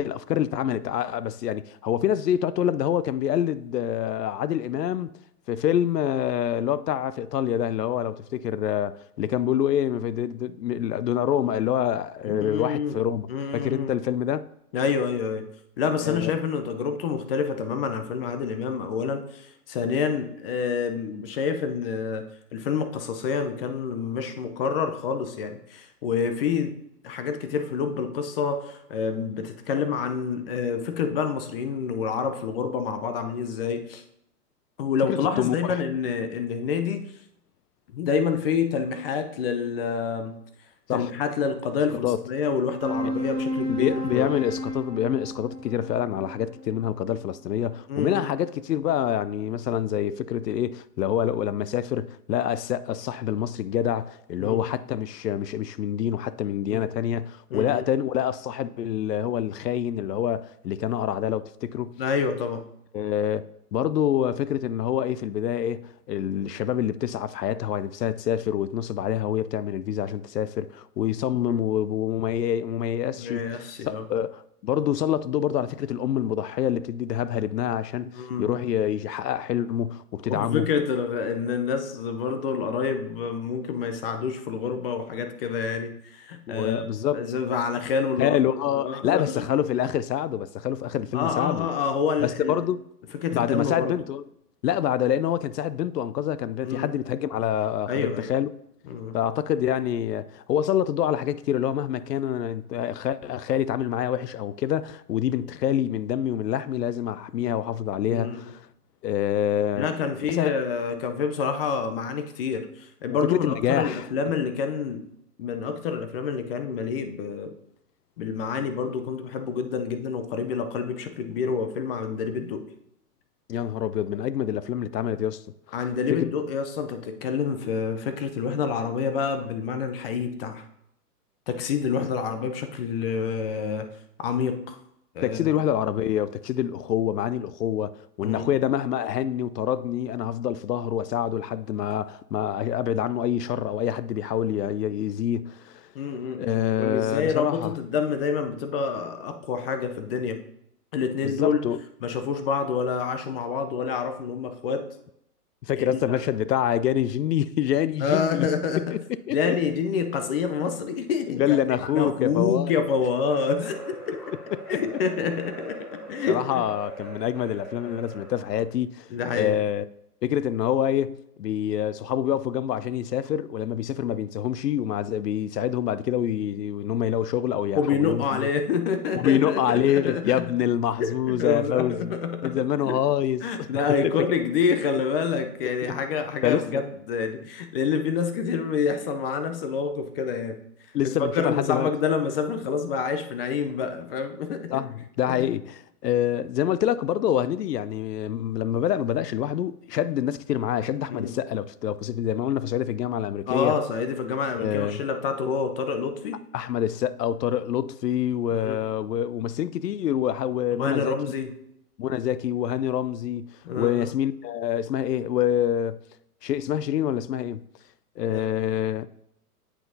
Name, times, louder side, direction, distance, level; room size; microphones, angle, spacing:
voice 1, 0.0-5.1 5.5-13.3 13.5-14.5 16.0-16.3 35.1-35.6 40.9-41.1 42.0-42.2 43.0-43.1 43.7-61.9 62.9-63.4 63.7-80.7 86.5-87.2 88.2-91.7 92.2-92.8 93.3-94.3 94.6-98.5 99.1-108.5 109.0-109.9 110.3-110.5 113.1-114.0 123.5-125.4 125.7-125.8 126.1-126.2 135.2-137.9 138.2-145.9 146.4-147.7 151.2-151.8 155.6-158.5 158.9-159.0 159.3-159.6 161.3-162.7 164.7-164.8 166.3-169.9 170.2-178.4 179.1-182.2 182.4-183.7 184.0-184.3 185.8-185.9 186.4-186.8 190.9-191.9 194.7-203.8 204.6-205.0 206.5-211.2 212.0-213.5 213.8-216.0 216.4-217.6 218.2-219.1, left 10 dB, 90° left, 0.5 m, -26 dB
voice 2, 12.2-13.0 13.3-13.9 14.7-15.5 15.8-26.8 27.0-34.0 34.8-37.1 37.9-40.4 40.9-44.3 47.9-48.3 54.4-54.6 56.7-56.8 57.5-57.9 62.0-62.6 71.5-71.6 73.2-74.1 78.1-78.5 80.3-86.8 87.1-88.4 88.7-89.4 91.1-92.6 93.2-94.0 96.6-96.9 97.9-98.3 98.9-99.2 108.1-108.5 109.8-115.0 115.4-117.5 118.2-122.6 125.7-130.6 131.5-133.9 134.2-134.8 135.1-135.5 138.2-138.5 145.9-146.4 146.8-150.4 150.9-151.6 152.0-154.8 155.8-156.2 158.0-159.0 159.3-161.6 161.9-164.3 164.7-166.6 169.1-169.6 177.8-180.5 181.0-183.0 183.4-190.6 191.0-194.8 195.3-195.5 201.1-201.3 203.5-206.4 208.5-208.8 210.7-211.5 213.6-214.1 218.3-218.6, left 6 dB, 40° left, 0.7 m, -27 dB
sound 1, 42.8-47.6, equal, 15° right, 2.6 m, -33 dB
sound 2, 163.2-168.7, right 1 dB, ahead, 0.6 m, -41 dB
8.3 x 5.7 x 2.7 m
hypercardioid pair, 140°, 47 cm